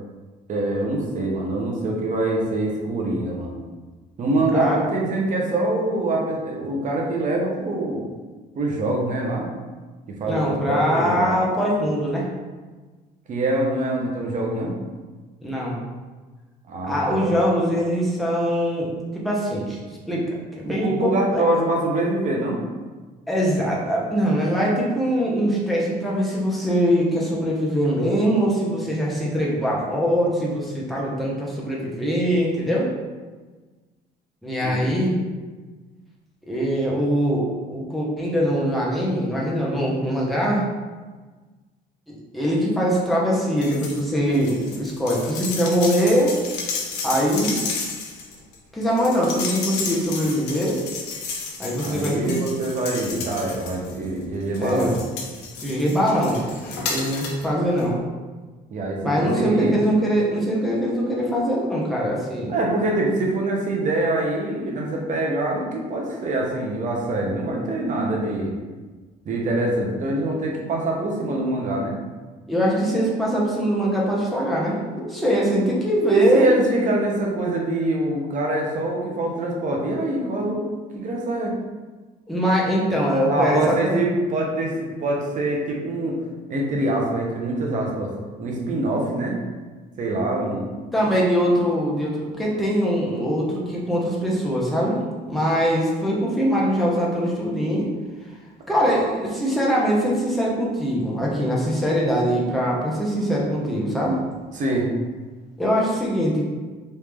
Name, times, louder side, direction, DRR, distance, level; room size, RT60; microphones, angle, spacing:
voice 1, 0.5-3.5 4.2-8.0 8.6-9.5 10.2-11.4 13.3-14.7 16.7-17.3 20.7-22.6 34.6-34.8 51.8-55.0 58.7-59.8 62.5-68.5 69.2-72.0 76.1-80.6 80.9-81.5 83.3-86.2 86.5-88.1 88.4-89.4 90.0-90.7 98.8-99.0 104.5-104.9, right 2 dB, 45° right, -1 dB, 0.9 m, -24 dB
voice 2, 4.5-4.8 10.3-12.3 15.4-15.8 16.8-21.4 23.3-32.9 34.4-35.2 36.5-40.7 42.1-46.4 47.0-47.6 48.7-50.8 51.6-52.4 54.6-55.0 55.6-58.0 59.0-62.5 72.5-76.5 82.3-84.0 90.9-95.0 95.3-97.9 98.7-104.2 105.6-106.5, equal, ahead, -5 dB, 0.9 m, -22 dB
sound 1, 43.6-44.0 44.3-54.1 54.5-57.5 57.8-57.9, left 4 dB, 90° left, 0.7 m, -32 dB
3.2 x 2.7 x 3.6 m, 1.3 s
cardioid pair, 110°, 17 cm